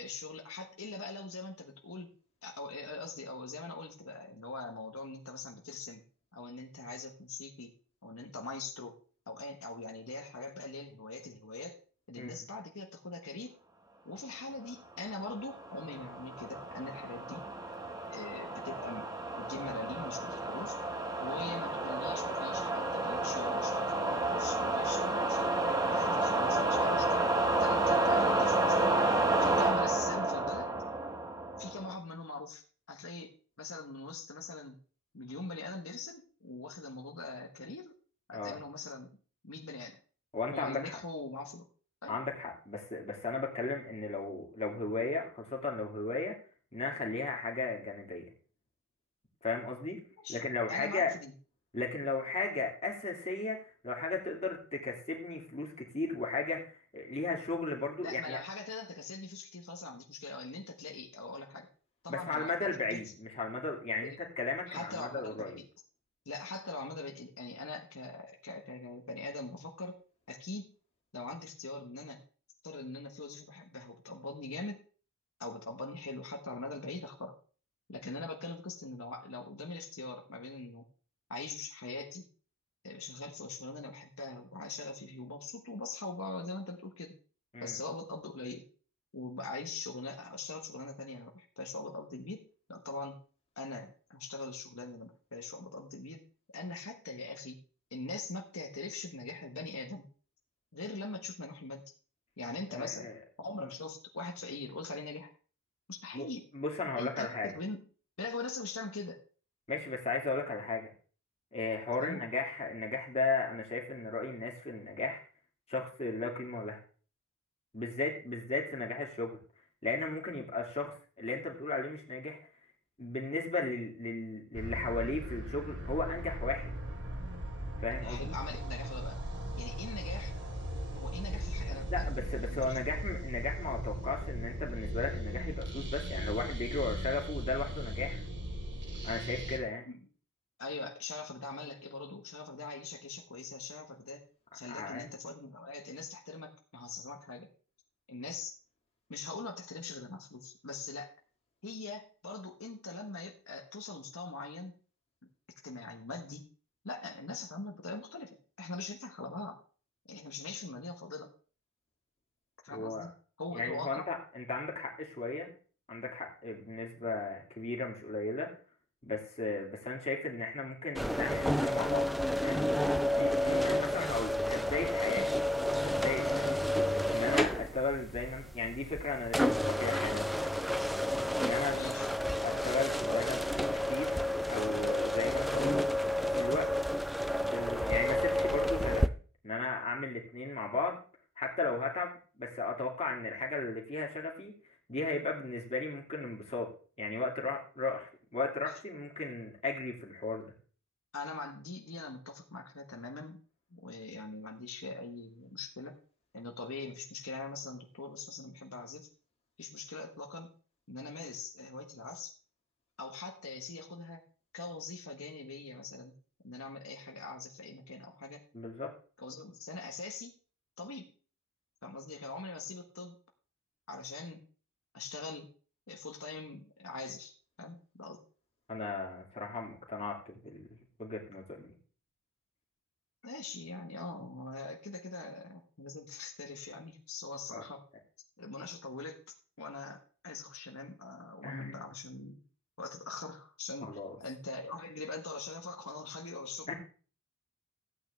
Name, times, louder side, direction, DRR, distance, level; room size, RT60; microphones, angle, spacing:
voice 1, 0.0-2.1 2.4-6.0 6.3-7.7 8.0-9.0 9.3-11.8 12.1-13.6 14.0-17.4 18.1-20.8 21.2-25.5 25.9-27.2 27.6-29.0 29.4-30.7 31.6-34.8 35.1-37.9 38.3-39.1 39.4-40.0 40.5-41.6 42.0-42.2 50.2-50.4 50.7-51.3 58.0-61.7 62.0-63.0 64.0-64.2 64.7-65.7 66.3-70.0 70.3-70.7 71.1-72.2 72.6-74.8 75.4-77.4 77.9-80.8 81.3-82.2 82.8-87.1 87.6-88.6 89.1-93.2 93.6-96.2 96.5-97.6 97.9-100.1 100.7-101.8 102.4-103.1 103.4-105.3 105.9-106.5 107.0-107.8 108.2-109.2 112.0-112.2 128.0-129.2 129.6-130.3 130.9-132.9 139.8-140.0 140.6-144.2 144.5-147.5 148.1-148.5 149.1-151.1 151.6-154.7 155.6-156.5 156.8-159.6 160.1-161.3 162.6-163.1 163.4-164.1 181.7-182.1 201.1-203.4 203.7-206.0 206.3-209.1 209.6-210.5 210.9-212.3 213.0-214.2 214.5-216.1 216.4-218.4 219.2-220.3 220.8-221.1 221.8-223.2 223.9-224.4 224.9-225.5 225.9-227.3 227.6-228.2 233.2-237.8 238.4-239.2 239.6-242.4 242.8-246.7, left 3 dB, 75° left, 3 dB, 1.3 m, -42 dB
sound 1, 15.5-31.9, right 2 dB, 15° right, 1.2 m, -30 dB
voice 2, 40.3-41.0 42.1-46.4 46.7-48.3 49.4-50.0 50.3-51.2 51.7-58.4 62.1-65.6 87.5-87.8 102.7-103.2 103.6-103.7 106.1-106.3 106.5-107.6 109.7-110.9 111.5-115.2 115.7-116.8 117.7-119.4 119.8-122.4 123.0-126.7 127.8-128.3 131.9-138.2 139.0-139.9 144.7-145.1 162.7-163.1 163.5-165.5 165.9-168.5 169.0-172.1 172.4-172.7 173.2-175.3 175.8-176.6 177.1-180.5 181.4-181.8 182.4-184.2 184.5-185.8 186.2-186.7 187.5-189.1 189.4-191.0 191.4-194.5 194.9-196.7 197.0-200.5 218.5-218.9 228.7-230.7 231.0-231.7 237.5-237.6 241.4-241.8 243.8-244.1 246.7-246.8, left 3 dB, 30° left, -1 dB, 2.4 m, -35 dB
sound 2, 124.5-139.6, equal, 55° right, 2.4 m, -38 dB
sound 3, 171.0-189.1, left 1 dB, ahead, 0.4 m, -31 dB
14.5 x 8.8 x 3.4 m, 0.39 s
head